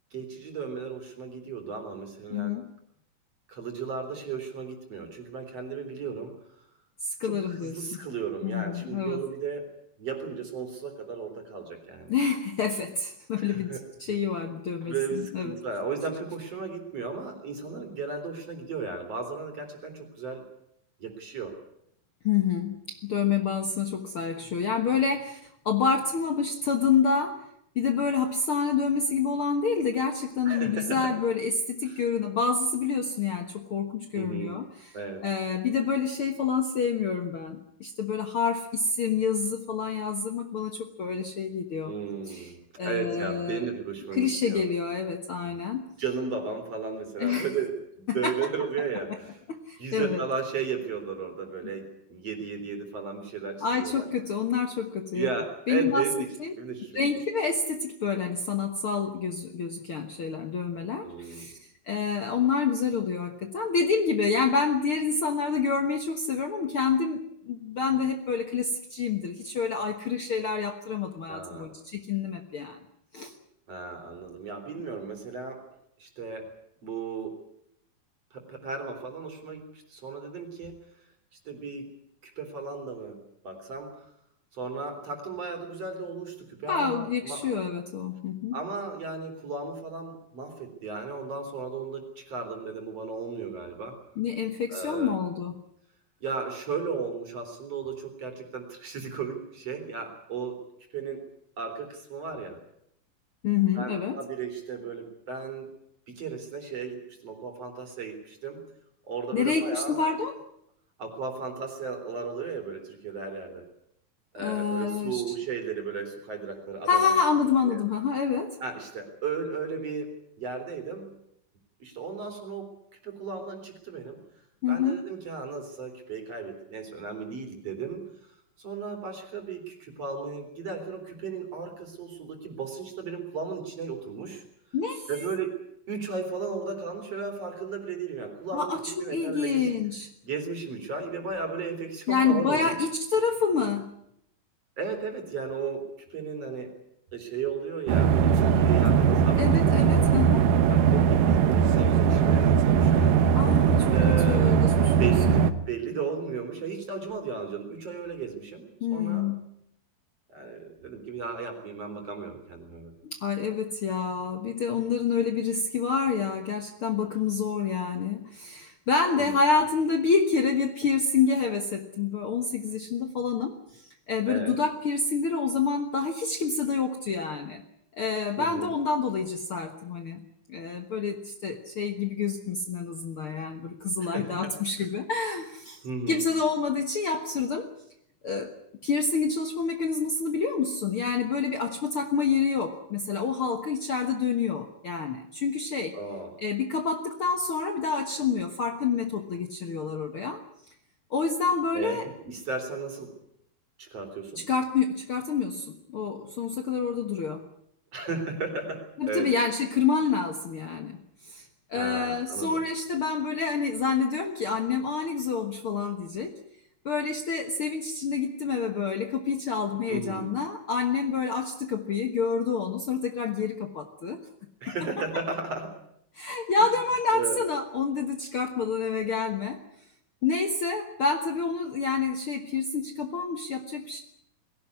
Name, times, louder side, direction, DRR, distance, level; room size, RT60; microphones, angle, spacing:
voice 1, 0.1-2.5 3.5-6.3 7.2-9.7 10.0-12.1 13.3-13.8 14.1-14.2 14.9-20.4 21.0-21.5 30.4-31.0 31.8-32.0 34.1-34.6 34.9-35.3 41.8-42.5 42.8-44.6 45.5-45.6 46.0-49.4 49.8-54.1 55.1-57.0 61.0-61.5 71.3-71.7 73.7-75.6 76.0-76.5 76.8-77.4 78.3-80.8 81.5-81.9 82.2-83.2 83.4-84.1 84.5-87.5 88.5-94.0 94.7-95.1 96.2-100.6 100.9-101.2 101.6-102.6 103.8-105.7 106.1-108.6 109.1-110.1 111.0-113.7 114.3-117.1 117.7-117.8 118.6-121.1 121.8-122.7 123.0-124.2 124.7-128.0 128.6-134.4 135.1-135.6 135.9-139.7 140.2-142.8 144.8-145.8 146.1-146.7 147.1-149.7 150.7-153.3 153.9-154.5 155.0-159.3 160.3-162.9 169.1-169.3 174.3-174.5 178.4-178.7 184.0-184.5 185.8-186.2 195.9-196.3 201.7-202.0 202.3-203.1 203.8-204.4 207.9-209.3 211.7-212.6 219.9-220.3 224.6-225.7 226.6-226.7 227.1-227.4, right 5 dB, 45° right, 5 dB, 4.7 m, -35 dB
voice 2, 2.3-2.7 7.0-8.0 8.4-9.2 12.1-15.5 22.2-25.4 25.7-27.5 27.8-34.9 35.2-41.9 42.3-42.5 42.8-43.7 44.1-45.8 47.2-47.5 48.1-48.5 49.5-50.2 53.6-55.3 55.7-56.1 56.4-56.5 56.9-61.6 61.9-72.8 73.1-73.3 86.7-88.6 94.2-95.5 103.4-104.2 109.3-110.3 114.4-115.3 116.9-118.6 124.6-125.0 134.7-135.1 138.5-140.1 142.1-143.9 149.4-150.5 153.3-153.9 154.3-155.5 158.8-159.4 163.0-177.6 177.9-180.2 180.5-185.8 186.1-187.7 188.2-188.5 188.8-196.0 196.4-200.4 201.1-202.1 204.4-207.4 209.0-211.0 211.2-216.4 216.9-224.2 226.1-229.6 230.2-234.0, left 5 dB, 50° left, 5 dB, 1.8 m, -28 dB
sound 1, 147.9-155.5, right 7 dB, 75° right, 2.6 m, -20 dB
21.5 x 17.5 x 9.7 m, 0.74 s
omnidirectional pair, 3.9 m